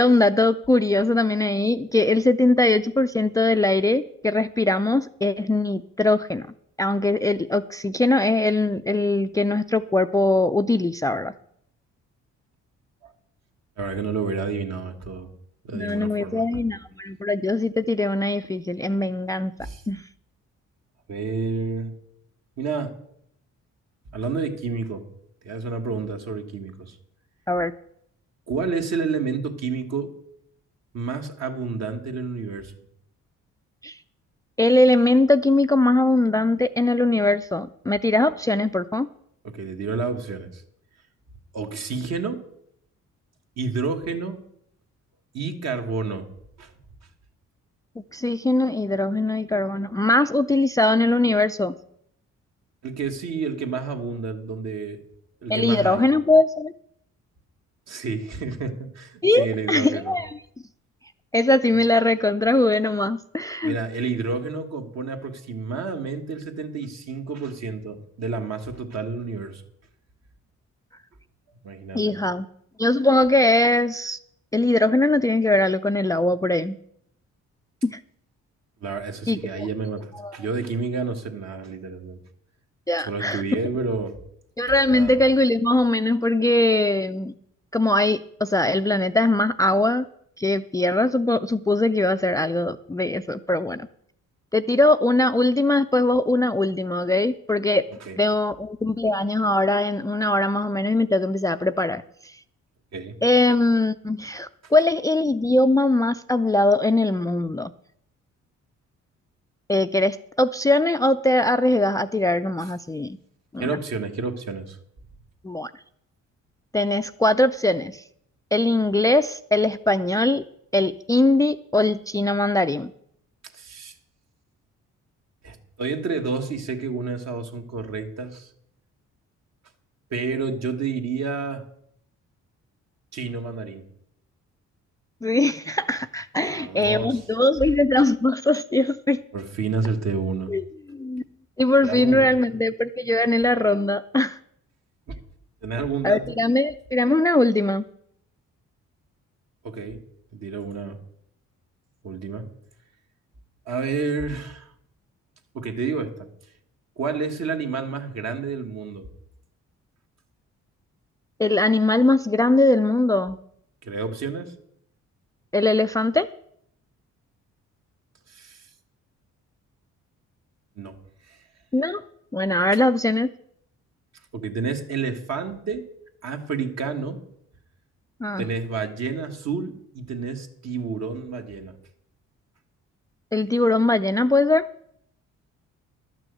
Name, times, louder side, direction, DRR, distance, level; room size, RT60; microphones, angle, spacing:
voice 1, 0.0-6.4 6.8-11.3 15.7-19.5 19.9-20.0 27.5-27.7 33.8-34.0 34.6-39.1 48.1-51.7 55.5-56.7 59.2-60.3 61.3-63.8 71.9-72.5 72.8-74.2 74.5-76.8 77.8-78.0 79.3-79.4 80.2-80.3 82.9-83.4 84.6-87.3 87.7-90.1 90.4-93.9 94.5-97.8 98.2-102.0 103.2-107.7 109.7-113.2 113.5-113.7 115.4-115.7 116.7-118.0 118.5-120.4 120.7-122.9 135.2-139.2 140.5-140.6 140.9-141.2 141.6-144.4 146.0-147.8 161.4-163.4 165.5-166.3 171.7-172.0 172.3-173.3 178.2-178.4 183.3-184.7, left 2 dB, 10° left, 11 dB, 0.3 m, -21 dB
voice 2, 13.8-15.3 15.6-16.5 19.6-19.8 21.1-21.9 22.6-23.0 24.1-25.0 25.4-27.0 28.5-30.1 30.9-32.7 38.3-38.4 39.4-40.6 41.5-42.4 43.6-44.4 45.3-46.3 46.6-46.7 52.8-55.0 55.4-56.0 57.9-60.2 63.6-69.6 71.6-72.1 78.8-82.2 83.0-84.2 84.9-85.2 98.0-98.2 102.9-103.2 104.6-104.7 113.6-114.8 123.5-123.9 125.4-128.5 130.1-131.6 133.1-133.8 136.4-137.2 139.3-140.5 141.8-142.3 145.1-145.2 145.6-146.4 149.6-150.0 150.3-151.0 152.0-152.4 153.7-154.7 155.5-156.3 157.0-159.1 163.8-164.5 168.3-168.7 170.8-170.9 171.3-171.4 174.3-175.8 176.2-177.2 178.4-181.7, right 4 dB, 60° right, 5 dB, 1.6 m, -29 dB
12.0 x 6.1 x 7.9 m, 0.71 s
cardioid pair, 90°, 30 cm